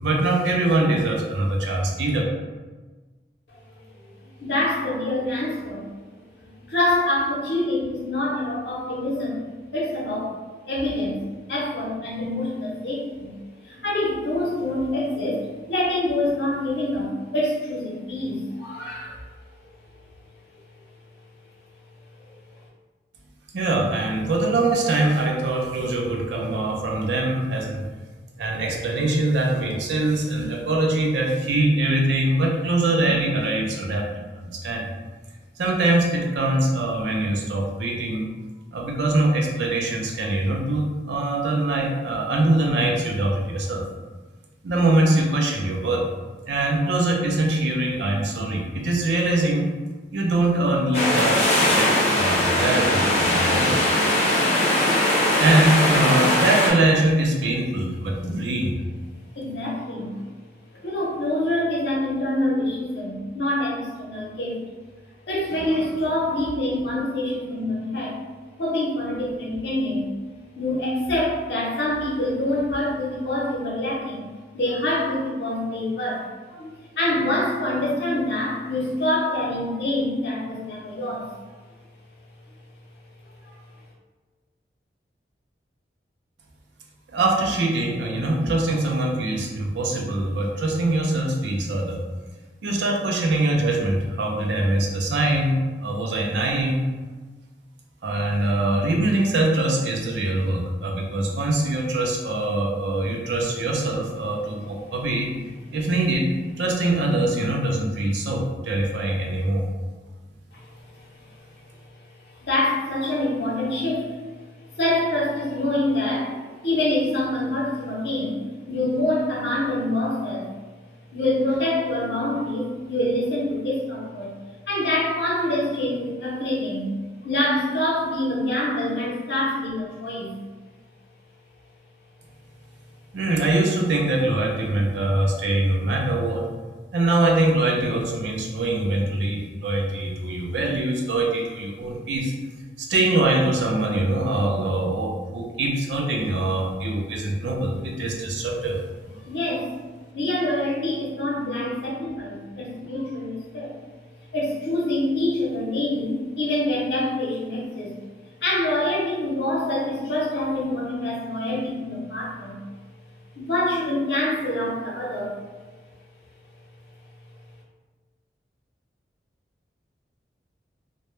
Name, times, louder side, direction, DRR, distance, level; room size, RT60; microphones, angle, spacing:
voice 1, 0.0-2.2 23.5-27.9 28.4-34.9 35.6-38.3 38.7-43.8 44.6-46.1 46.5-49.7 50.1-53.8 55.4-58.7 87.1-92.0 92.6-96.8 98.0-105.3 105.7-106.3 106.6-109.7 133.1-136.5 136.9-142.3 142.8-148.8 149.1-149.2, right 2 dB, 90° right, 0 dB, 0.4 m, -23 dB
voice 2, 4.2-5.8 6.4-9.4 9.7-13.3 13.6-19.2 19.5-19.6 22.2-22.3 58.2-58.5 59.3-60.3 60.7-64.6 65.3-68.2 68.6-70.1 70.5-74.3 74.5-81.3 83.4-83.6 110.5-114.2 114.7-120.5 121.1-124.3 124.7-126.9 127.2-130.3 149.2-149.7 150.1-153.7 154.3-158.0 158.4-162.6 163.4-165.4, left 1 dB, 75° left, -4 dB, 0.7 m, -26 dB
sound 1, 50.9-56.7, left 1 dB, 40° left, 0.5 m, -20 dB
2.2 x 2.0 x 2.9 m, 1.3 s
head